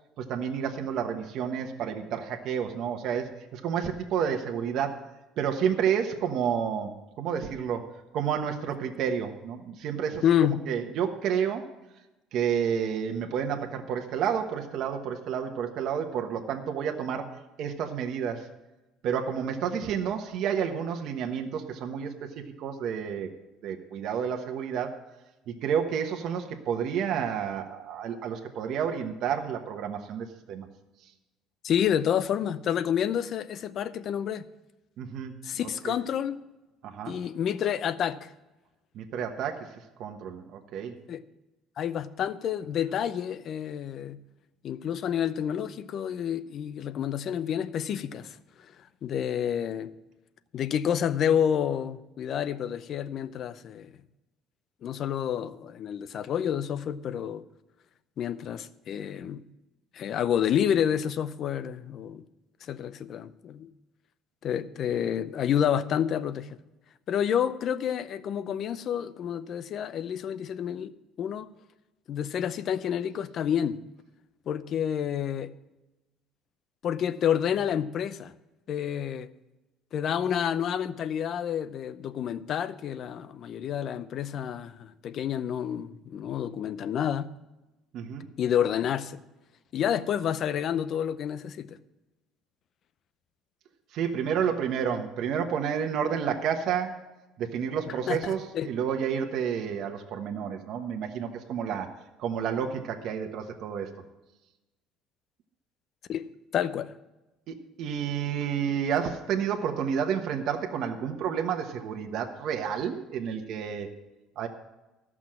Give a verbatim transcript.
pues también ir haciendo las revisiones para evitar hackeos, ¿no? O sea, es, es como ese tipo de seguridad, pero siempre es como, ¿cómo decirlo? Como a nuestro criterio, ¿no? Siempre es así mm. como que yo creo que me pueden atacar por este lado, por este lado, por este lado y por este lado, y por lo tanto voy a tomar estas medidas. Pero como me estás diciendo, sí hay algunos lineamientos que son muy específicos de, de cuidado de la seguridad, y creo que esos son los que podría, a los que podría orientar la programación de sistemas. Sí, de todas formas. Te recomiendo ese, ese par que te nombré. Uh-huh. SysControl Ajá. y Mitre Attack. Mitre Attack y SysControl, ok. Sí. Hay bastante detalle, eh, incluso a nivel tecnológico, y, y recomendaciones bien específicas de, de qué cosas debo cuidar y proteger mientras, eh, no solo en el desarrollo de software, pero mientras eh, eh, hago delivery de ese software, o etcétera, etcétera. Te, te ayuda bastante a proteger. Pero yo creo que eh, como comienzo, como te decía, el I S O veintisiete mil uno, de ser así tan genérico está bien, porque, porque te ordena la empresa, te, te da una nueva mentalidad de, de documentar, que la mayoría de las empresas pequeñas no, no documentan nada, uh-huh. y de ordenarse. Y ya después vas agregando todo lo que necesites. Sí, primero lo primero. Primero poner en orden la casa, definir los procesos sí. y luego ya irte a los pormenores, ¿no? Me imagino que es como la, como la lógica que hay detrás de todo esto. Sí, tal cual. ¿Y, y has tenido oportunidad de enfrentarte con algún problema de seguridad real en el que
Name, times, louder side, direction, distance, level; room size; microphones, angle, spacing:
voice 1, 0.2-5.0 5.4-7.9 8.1-11.6 12.3-18.5 19.0-23.3 23.6-24.9 25.5-30.7 35.0-35.9 36.8-37.1 38.9-41.0 87.9-88.2 93.9-97.0 97.4-101.9 102.2-103.9 107.5-113.9 114.4-114.5, right 7 dB, 55° right, 1.1 m, -30 dB
voice 2, 10.2-10.6 31.6-34.5 35.4-36.4 37.1-38.3 41.1-41.2 41.8-44.2 44.6-48.4 49.0-49.9 50.5-53.9 54.8-57.4 58.2-59.4 59.9-62.2 62.6-63.7 64.4-66.6 67.1-70.9 71.2-71.5 72.1-73.8 74.5-75.5 76.8-78.3 78.7-79.3 79.9-87.3 88.4-89.2 89.7-91.8 98.1-98.7 106.1-107.0, left 9 dB, 45° left, 0.6 m, -29 dB
13.5 x 6.1 x 7.5 m
cardioid pair, 140°, 0 cm